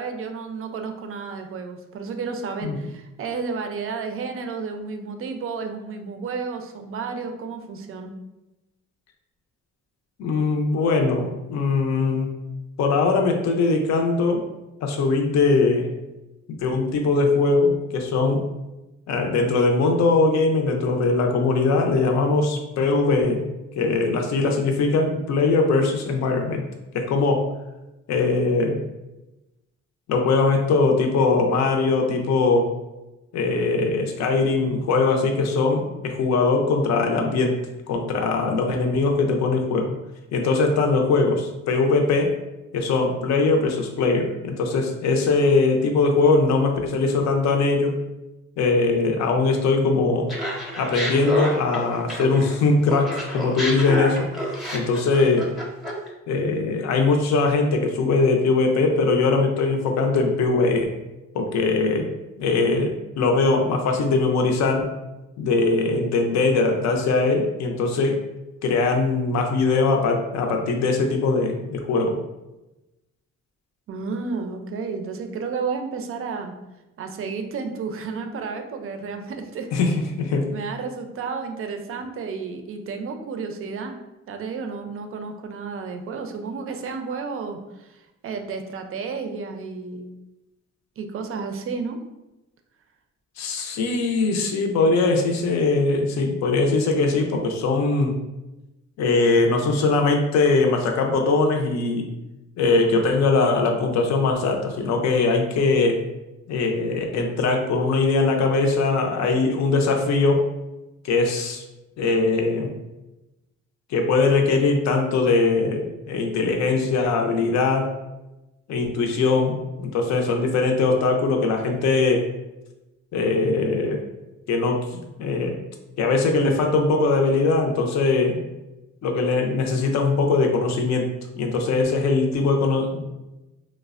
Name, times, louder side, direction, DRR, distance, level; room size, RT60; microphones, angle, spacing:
voice 1, 0.0-8.1 73.9-76.5 77.0-79.7 80.5-83.9 84.3-88.0 88.2-90.1 91.0-92.0, right 5 dB, 45° right, 5 dB, 0.4 m, -32 dB
voice 2, 10.2-12.3 12.8-14.4 14.8-15.9 16.6-18.5 19.1-23.4 23.8-26.6 26.9-27.5 28.1-28.8 30.1-32.7 33.3-37.6 37.9-39.9 40.3-42.3 42.7-48.0 48.6-50.3 50.8-54.3 54.7-55.5 56.3-60.9 61.3-62.1 62.4-64.9 65.4-68.2 68.6-72.2 79.7-79.9 80.2-80.5 93.4-98.2 99.0-102.0 102.6-106.0 106.5-110.4 111.0-111.6 112.0-112.7 113.9-117.9 118.7-122.2 123.1-124.0 124.5-125.6 126.0-128.5 129.0-131.1 131.4-133.0, left 3 dB, 65° left, 3 dB, 0.5 m, -21 dB
Laughter, 50.3-52.6 52.9-56.1, equal, ahead, 0.7 m, -29 dB
3.1 x 2.1 x 2.4 m, 0.99 s
cardioid pair, 90°, 30 cm